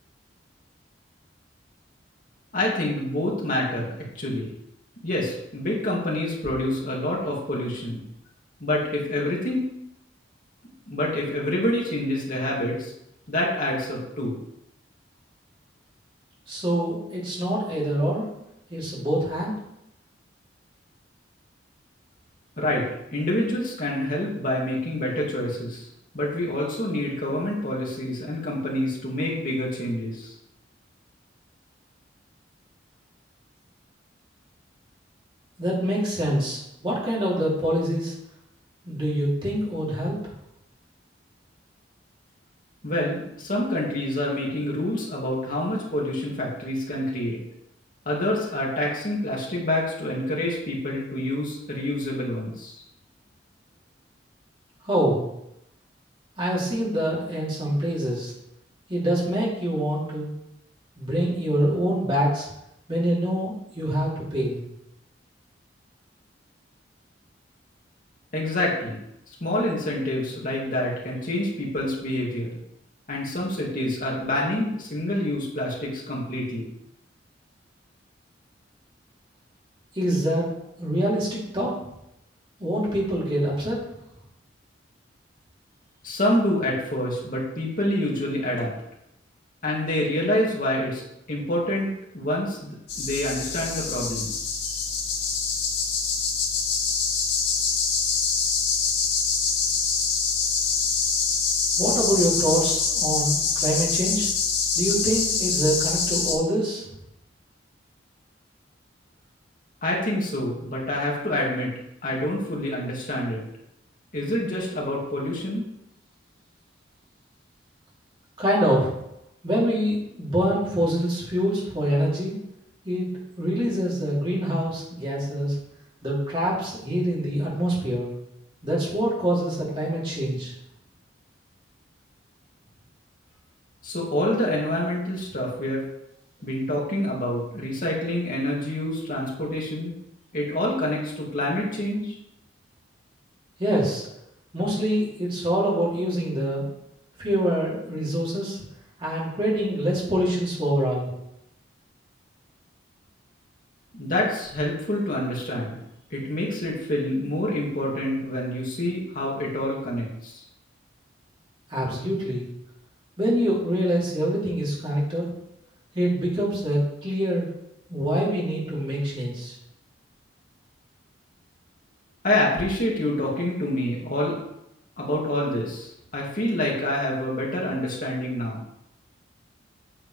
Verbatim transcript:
I think both matter actually. Yes, big companies produce a lot of pollution, but if everything but if everybody changes their habits, that adds up too. So it's not either or, it's both and. Right, individuals can help by making better choices, but we also need government policies and companies to make bigger changes. That makes sense. What kind of the policies do you think would help? Well, some countries are making rules about how much pollution factories can create. Others are taxing plastic bags to encourage people to use reusable ones. Oh, I have seen that in some places. It does make you want to bring your own bags when you know you have to pay. Exactly. Small incentives like that can change people's behavior. And some cities are banning single use plastics completely. Is that realistic thought? Won't people get upset? Some do at first, but people usually adapt. And they realize why it's important once they understand the problem. What about your thoughts on climate change? Do you think it's a connect to all this? I think so, but I have to admit, I don't fully understand it. Is it just about pollution? Kind of. When we burn fossil fuels for energy, it releases the greenhouse gases that traps heat in the atmosphere. That's what causes the climate change. So, all the environmental stuff we have been talking about recycling, energy use, transportation it all connects to climate change. Yes, mostly it's all about using the fewer resources and creating less pollution overall. That's helpful to understand. It makes it feel more important when you see how it all connects. Absolutely. When you realize everything is connected, it becomes uh, clear why we need to make change. I appreciate you talking to me all about all this. I feel like I have a better understanding now.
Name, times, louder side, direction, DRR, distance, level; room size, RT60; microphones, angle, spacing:
voice 1, 2.5-4.5 5.0-8.0 8.6-9.6 10.9-12.9 13.3-14.4 22.6-25.9 26.1-30.3 42.8-47.4 48.1-52.7 68.3-69.0 69.4-72.5 73.1-76.7 86.0-88.7 89.6-91.0 91.3-94.3 109.8-111.7 112.0-113.4 114.1-115.6 133.8-135.8 136.4-140.0 140.3-142.1 153.9-155.8 156.1-160.4 172.2-174.4 175.0-178.6, left 1 dB, 45° left, -3 dB, 2.5 m, -27 dB
voice 2, 16.5-18.3 18.7-19.5 35.6-38.1 38.8-40.1 54.8-55.3 56.4-58.3 58.9-60.3 61.0-62.5 62.9-64.6 79.9-80.5 80.8-81.8 82.6-83.8 101.8-104.3 104.7-106.8 118.4-118.9 119.4-122.3 122.8-123.1 123.4-125.5 126.0-128.1 128.6-130.5 143.6-144.0 144.5-146.7 147.2-148.6 149.0-151.1 161.7-162.5 163.2-165.2 165.9-167.4 167.9-169.5, equal, 30° right, -6 dB, 3.0 m, -25 dB
sound 1, 92.9-106.3, left 5 dB, 65° left, 2.5 m, -25 dB
8.7 x 7.8 x 3.3 m, 0.81 s
head